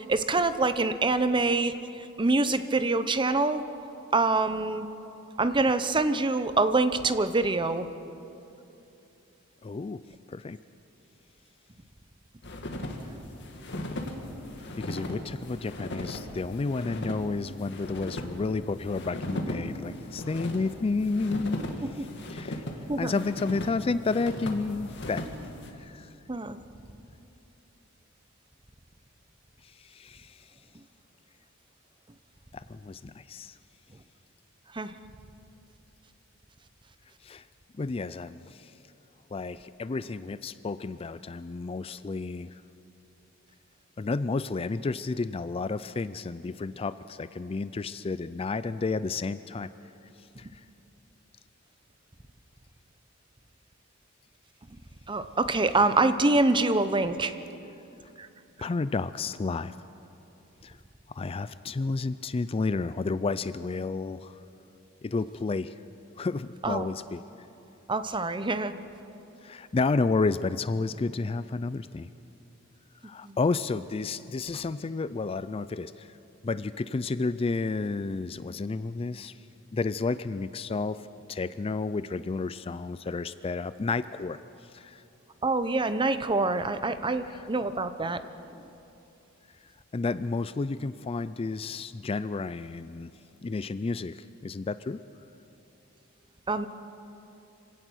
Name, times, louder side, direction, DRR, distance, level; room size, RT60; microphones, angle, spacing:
voice 1, 0.1-1.8 2.2-3.6 4.1-4.9 5.4-7.9 22.9-23.1 26.3-26.6 34.7-34.9 55.1-57.3 58.2-58.3 66.6-66.9 67.9-68.7 73.2-73.4 85.4-88.2 96.5-96.7, right 3 dB, 25° right, 11 dB, 0.8 m, -25 dB
voice 2, 9.6-10.0 10.3-10.6 13.9-14.0 14.8-22.6 23.0-25.2 25.8-26.1 29.6-30.5 32.5-33.5 37.2-37.4 37.7-38.7 39.3-42.6 44.0-49.7 50.4-50.6 58.6-59.7 60.6-60.8 61.1-64.4 65.0-65.7 66.2-67.2 69.4-72.1 73.0-76.2 76.4-79.4 79.7-81.0 81.3-84.4 84.7-85.0 87.2-87.5 88.5-88.6 89.9-93.1 93.4-95.0, left 3 dB, 30° left, 15 dB, 0.4 m, -31 dB
sound 1, 12.4-25.7, left 1 dB, 60° left, 2.1 m, -37 dB
26.0 x 17.0 x 6.3 m, 2.9 s
head